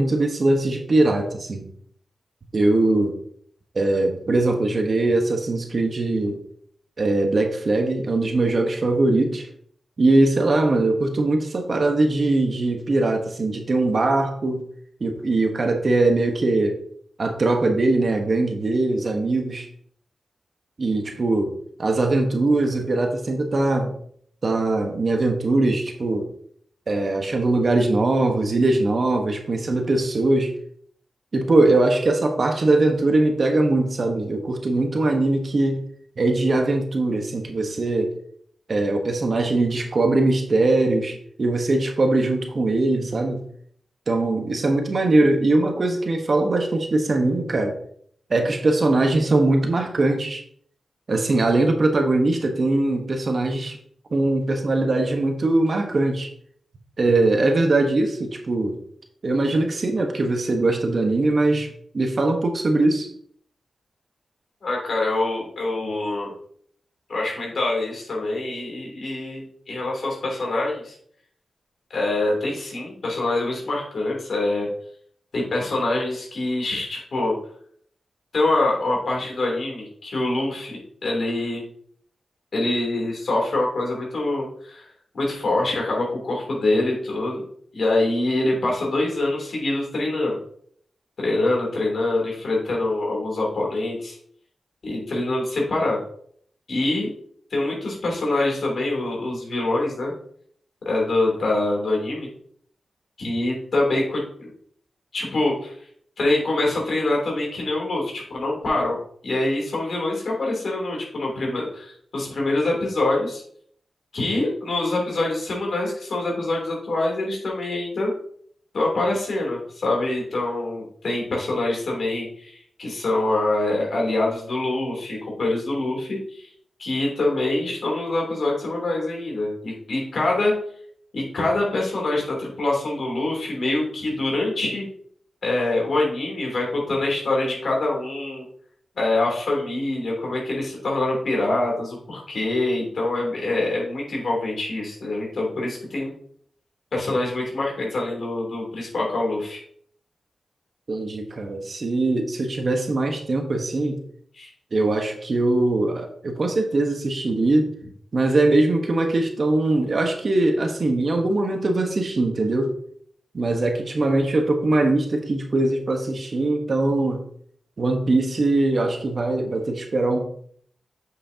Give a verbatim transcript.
muito desse lance de pirata, assim. Eu, é, por exemplo, eu joguei Assassin's Creed é, Black Flag, é um dos meus jogos favoritos. E, sei lá, mano, eu curto muito essa parada de, de pirata, assim, de ter um barco e, e o cara ter meio que a tropa dele, né, a gangue dele, os amigos. E, tipo, as aventuras, o pirata sempre tá, tá em aventuras, tipo, é, achando lugares novos, ilhas novas, conhecendo pessoas. E, pô, eu acho que essa parte da aventura me pega muito, sabe? Eu curto muito um anime que é de aventura, assim, que você... é, o personagem ele descobre mistérios e você descobre junto com ele, sabe? Então, isso é muito maneiro. E uma coisa que me falam bastante desse anime, cara, é que os personagens são muito marcantes. Assim, além do protagonista, tem personagens com personalidade muito marcante. É, é verdade isso? Tipo, eu imagino que sim, né? Porque você gosta do anime, mas me fala um pouco sobre isso. Ah, cara, eu, eu, eu acho muito da hora isso também. E, e- em relação aos personagens, é, tem sim personagens muito marcantes. É, tem personagens que, tipo, tem uma, uma parte do anime que o Luffy, ele, ele sofre uma coisa muito, muito forte, que acaba com o corpo dele e tudo. E aí ele passa dois anos seguidos treinando. Treinando, treinando, enfrentando alguns oponentes e treinando sem parar. E tem muitos personagens também, o- os vilões, né? é, do, da- do anime, que também, co- tipo, tre começam a treinar também que nem o Luffy, tipo, não param. E aí são vilões que apareceram no, tipo, no prime nos primeiros episódios, que nos episódios semanais, que são os episódios atuais, eles também ainda estão aparecendo, sabe? Então, tem personagens também que são ah, aliados do Luffy, companheiros do Luffy, que também estão nos episódios semanais ainda. E, e cada, e cada personagem da tripulação do Luffy, meio que durante é, o anime, vai contando a história de cada um, é, a família, como é que eles se tornaram piratas, o porquê. Então, é, é, é muito envolvente isso, né? Então, por isso que tem personagens muito marcantes, além do, do principal, que é o Luffy. Entendi, cara. Se, se eu tivesse mais tempo assim, eu acho que eu, eu com certeza assistiria, mas é mesmo que uma questão. Eu acho que, assim, em algum momento eu vou assistir, entendeu? Mas é que ultimamente eu tô com uma lista aqui de coisas para assistir, então One Piece eu acho que vai, vai ter que esperar um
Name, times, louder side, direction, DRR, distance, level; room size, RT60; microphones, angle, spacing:
voice 1, 0.0-1.7 2.5-3.2 3.7-6.4 7.0-9.5 10.0-14.6 15.0-16.8 17.2-19.7 20.8-23.9 24.4-26.3 26.9-30.5 31.3-35.8 36.2-38.1 38.7-43.4 44.1-47.7 48.3-50.4 51.1-53.8 54.1-56.3 57.0-58.8 59.2-61.7 61.9-63.1 150.9-154.0 154.7-157.7 158.1-162.7 163.3-167.2 167.8-170.3, right 2 dB, 55° right, 3 dB, 1.2 m, -21 dB
voice 2, 64.6-66.3 67.1-70.9 71.9-74.7 75.3-77.4 78.3-81.6 82.5-84.9 85.1-87.4 87.7-90.4 91.2-94.2 94.8-96.0 96.7-97.1 97.5-100.1 100.8-102.3 103.2-104.5 105.1-105.7 106.2-109.0 109.2-113.4 114.1-118.1 118.7-126.5 126.8-130.5 131.1-134.9 135.4-138.4 138.9-146.1 146.9-149.6 154.4-154.5, left 2 dB, 65° left, -2 dB, 3.2 m, -25 dB
7.7 x 6.5 x 2.9 m, 0.63 s
cardioid pair, 70°, 0 cm